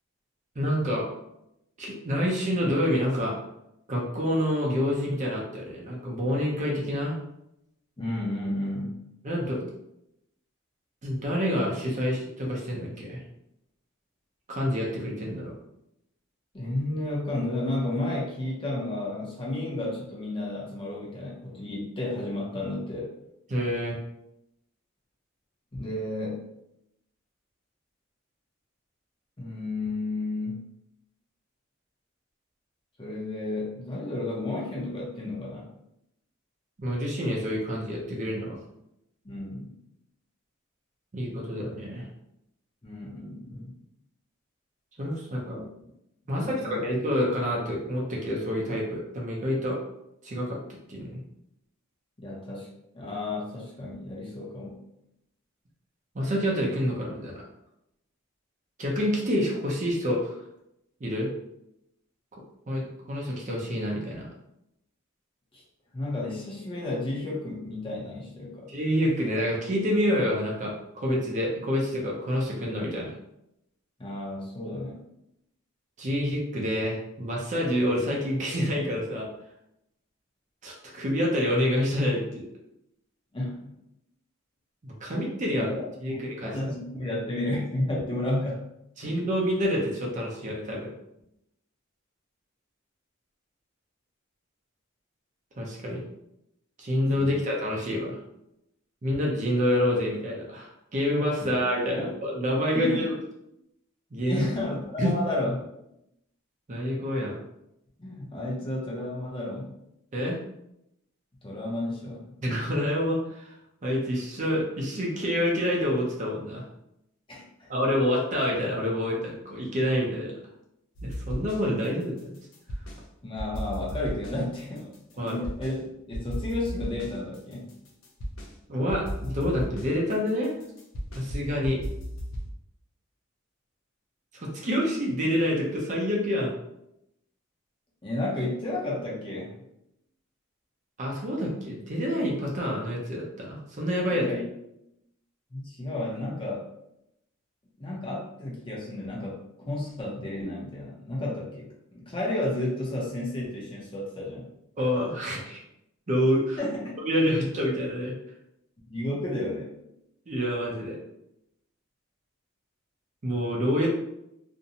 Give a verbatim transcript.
なんか、き来週の土曜日なんか、学校の行事みたいなのあったよね。なんか忘年会的な。うんうんなんと、誰が主催しとかしてんだっけ？幹事やってくれてんだろ全然わかんない。なんか前聞いたのが、なんかサミンがちょっとみんなで集まろうみたいなこと言って始まったんだって。う。へえ。で、うーん、それで、誰だろう、なんかワンヒョンとかやってんのかな。まあ嬉しいね、そういう感じでやってくれるのは。うん。いいことだよね。うんうんそれこそなんか、まさきとかやりそうかなって思ったけど、そういうタイプ。でも意外と違かったっていうね。いや、確か、ああ、確かにやりそうかも。まさきあたり来んのかなみたいな。逆に来てほしい人いる？こ、これこの人来てほしいな、みたいな。なんかね、久しぶりな G ヒョクみたいなのしてるか。G ユックね、なんか聞いてみようよ。なんか、個別で、個別っていうか、この人来んのみたいな。ああ、そうだね。G ヒックで、マッサージ俺最近受けてないからさ、ちょっと首あたりお願いしたいって。もう神ってるやん、G ヒックに関しては。私もやってみる。やってもらうか。人狼みんなでやって超楽しいよね、多分。確かに。人狼できたら楽しいわ。みんなで人狼やろうぜ、みたいな。ゲームマスター、みたいな。名前がゲーム、ゲーム、トラウマだろ。最高やん。あいつはトラウマだろ。えトラウマでしょ。これも、あいつ一生、一瞬慶応いけないと思ってたもんな。あ、俺も終わったわ、みたいな。俺もこういけない、みたいな。えそんなもん大丈夫だよ。まあまあ、わかるけど、だって、まあ、え、え、卒業式が出れたんだっけ。は、どうだっけ出れたんだね。さすがに。卒業式出れないとか最悪やん。え、なんか言ってなかったっけ。あ、そうだっけ出れないパターンのやつだった。そんなやばいやつ。なんかい違うわ、なんか、なんかあった気がするんだよ。なんかコンサート出れないみたいな。なかったっけ。帰りはずっとさ、先生と一緒に座ってたじゃん。ああ、ロー、扉に入ったみたいなね。地獄だよね。いや、マジで。もう、牢屋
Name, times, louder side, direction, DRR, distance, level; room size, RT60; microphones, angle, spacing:
voice 1, 0.6-1.1 1.8-3.4 3.9-7.2 9.2-9.6 11.0-13.2 14.5-15.5 23.5-24.0 36.8-38.6 41.1-42.0 45.0-45.6 46.3-49.8 50.2-51.2 56.1-57.4 58.8-60.4 61.0-61.3 62.7-64.3 68.7-73.1 76.0-79.3 80.6-82.5 84.8-85.7 86.0-86.5 89.0-90.9 95.6-96.0 96.8-98.2 99.0-103.1 104.1-104.4 105.0-105.1 106.7-107.4 110.1-110.4 112.4-113.5 113.8-116.6 117.7-120.3 121.0-122.3 125.2-125.5 128.7-130.5 131.1-131.8 134.3-136.5 141.0-144.3 154.8-155.6 156.1-156.6 157.1-158.1 160.3-161.0 163.2-163.9, equal, 35° right, -2 dB, 0.5 m, -27 dB
voice 2, 8.0-9.0 16.5-23.1 25.7-26.4 29.4-30.6 33.0-35.7 39.2-39.7 42.8-43.8 45.5-45.6 46.4-46.9 52.2-52.7 52.9-54.8 65.5-65.6 65.9-68.7 74.0-75.0 83.3-83.7 85.5-85.7 86.1-88.7 89.0-89.2 101.4-101.5 101.9-102.1 102.7-103.0 104.2-105.6 108.0-109.8 111.4-112.3 117.3-117.7 123.2-127.7 138.0-139.6 144.1-144.4 145.5-146.6 147.8-149.4 149.7-151.7 151.9-154.4 156.6-156.9 158.9-159.7, left 1 dB, 25° left, -4 dB, 0.6 m, -32 dB
sound 1, 121.0-121.9 122.2-123.1 123.4-125.8 126.1-128.5 128.9-132.5, equal, 90° left, 0.6 m, -36 dB
2.5 x 2.1 x 2.7 m, 0.82 s
head